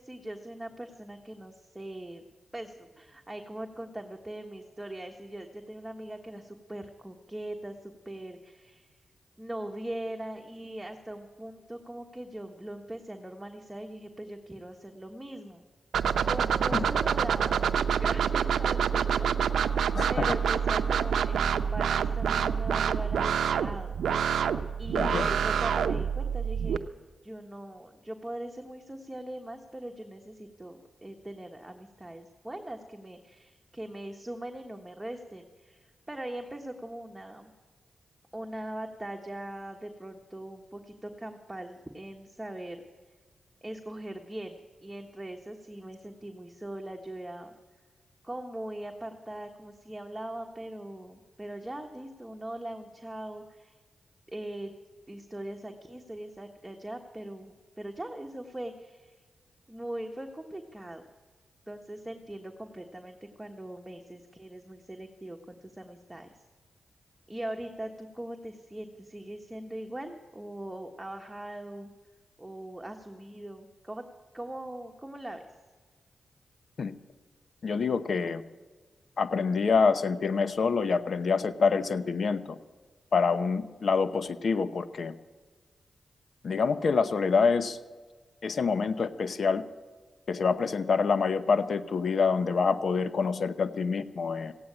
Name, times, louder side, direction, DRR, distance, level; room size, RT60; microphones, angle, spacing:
voice 1, 0.0-2.2 2.5-8.9 9.4-15.6 16.2-17.6 18.0-19.6 20.1-23.9 24.8-26.9 27.2-37.5 38.3-42.8 43.6-47.5 48.2-53.7 54.3-54.7 55.1-59.1 59.7-61.0 61.7-66.4 67.3-71.9 72.4-74.0 74.3-75.4, right 1 dB, 15° right, 2 dB, 1.4 m, -41 dB
sound 1, 15.9-26.8, right 7 dB, 85° right, 0.6 m, -27 dB
voice 2, 19.9-20.4 25.0-25.3 76.8-76.9 77.6-78.4 79.2-82.6 83.1-85.1 86.4-87.8 88.4-89.6 90.3-94.5, left 5 dB, 65° left, 13 dB, 0.9 m, -26 dB
15.5 x 9.4 x 8.8 m, 1.4 s
cardioid pair, 50°, 0 cm